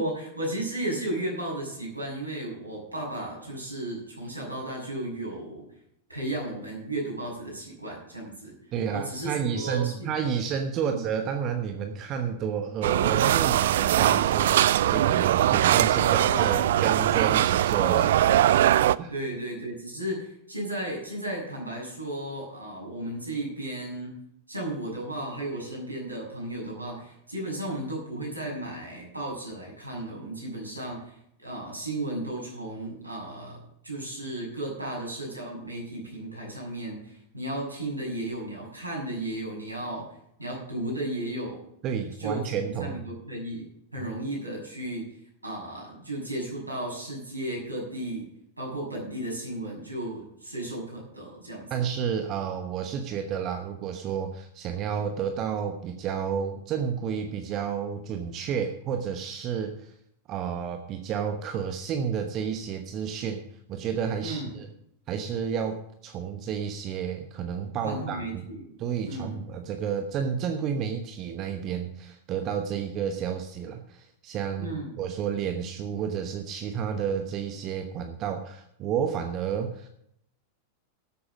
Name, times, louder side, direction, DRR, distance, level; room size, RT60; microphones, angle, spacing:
voice 1, 0.0-5.6 6.1-8.5 8.9-10.1 10.8-11.0 15.9-16.6 19.1-24.1 24.5-31.1 31.4-40.1 40.4-41.6 42.2-42.5 42.8-43.7 43.9-45.1 45.4-48.3 48.6-51.7 64.2-64.5 67.8-68.6 69.0-69.4 74.6-74.9, right 1 dB, 85° right, -3 dB, 6.6 m, -34 dB
voice 2, 8.7-18.2 19.0-19.1 41.8-43.0 44.0-44.1 51.7-59.9 60.3-63.4 63.7-64.7 65.1-68.4 68.8-79.9, right 7 dB, 35° right, 7 dB, 1.1 m, -31 dB
sound 1, 12.8-19.0, right 12 dB, 60° right, 0.4 m, -21 dB
13.0 x 8.4 x 6.4 m, 0.75 s
figure-of-eight pair, 90°, 0 cm